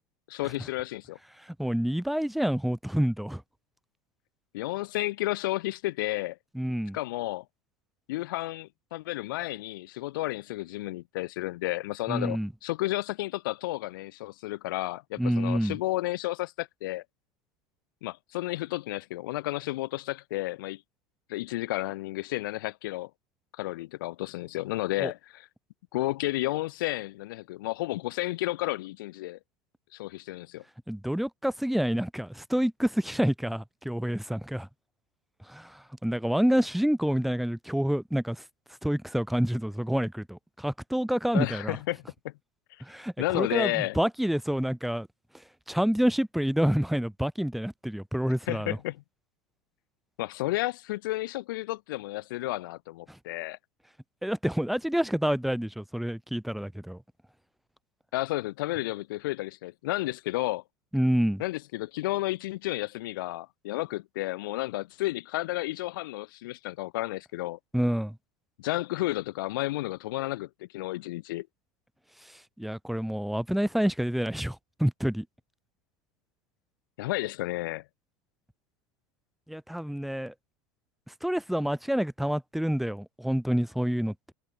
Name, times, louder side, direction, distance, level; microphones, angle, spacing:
voice 1, 0.3-1.2 4.5-6.4 6.9-7.4 8.1-17.0 18.0-20.8 21.3-23.1 23.6-25.5 25.9-29.4 29.9-30.6 41.3-42.3 43.2-44.0 48.5-49.0 50.2-53.6 58.1-60.6 61.4-67.6 68.6-71.5 77.0-77.8, left 18 dB, 90° left, 1.4 m, -32 dB
voice 2, 1.4-3.4 6.6-7.0 12.1-12.5 15.2-15.8 25.0-25.1 30.9-34.7 35.5-38.4 38.8-41.8 42.8-45.1 45.7-48.8 53.1-53.2 54.2-57.0 60.9-61.4 67.7-68.2 72.6-75.3 79.5-80.3 81.2-84.3, equal, ahead, 2.1 m, -28 dB
supercardioid pair, 160°, 11 cm